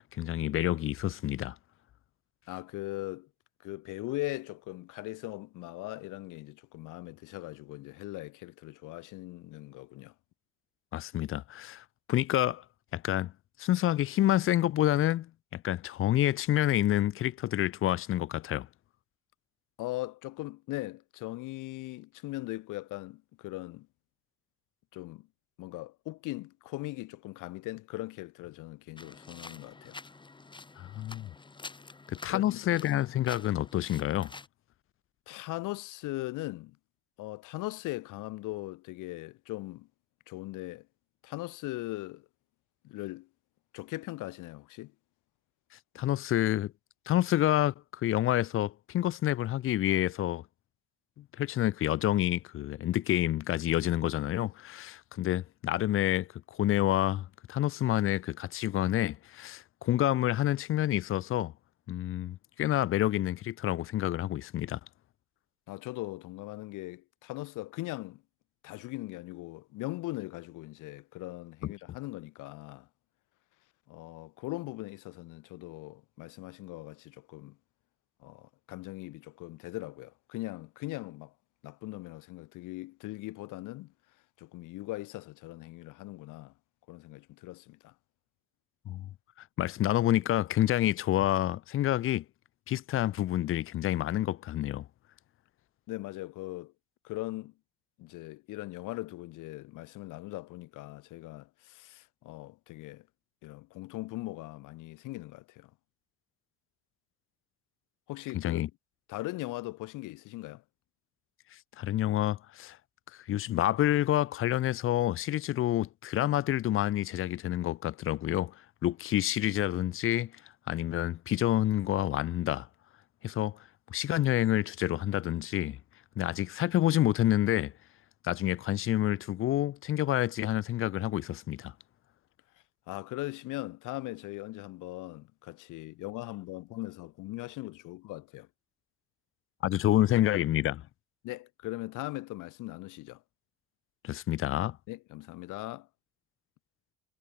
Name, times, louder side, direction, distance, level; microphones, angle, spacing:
voice 1, 0.1-1.6 10.9-12.6 12.9-13.3 13.6-18.7 30.8-31.3 32.1-34.3 45.9-46.7 47.1-47.7 48.0-50.4 51.2-61.5 61.9-64.8 71.6-71.7 88.9-89.1 89.6-92.2 92.7-94.9 108.3-108.7 111.8-112.8 113.3-118.5 118.8-120.3 120.7-122.7 123.2-123.6 123.9-125.8 126.2-127.7 128.2-131.7 139.6-140.8 144.0-144.8, left 13 dB, 40° left, 0.7 m, -28 dB
voice 2, 2.5-3.3 3.6-10.1 19.8-23.9 24.9-25.3 25.6-30.0 32.3-32.7 35.3-36.8 37.2-39.9 40.3-40.9 41.2-42.3 42.8-43.3 43.7-44.9 65.7-68.2 68.6-72.9 73.9-77.6 78.2-81.3 81.6-83.9 84.4-86.5 86.9-87.9 95.9-96.7 97.0-97.5 98.0-103.1 103.4-105.7 108.1-108.6 109.1-110.6 132.9-138.5 141.2-143.2 144.9-145.9, left 19 dB, 70° left, 1.8 m, -40 dB
sound 1, 29.0-34.5, left 3 dB, 15° left, 5.2 m, -48 dB
cardioid pair, 150°, 33 cm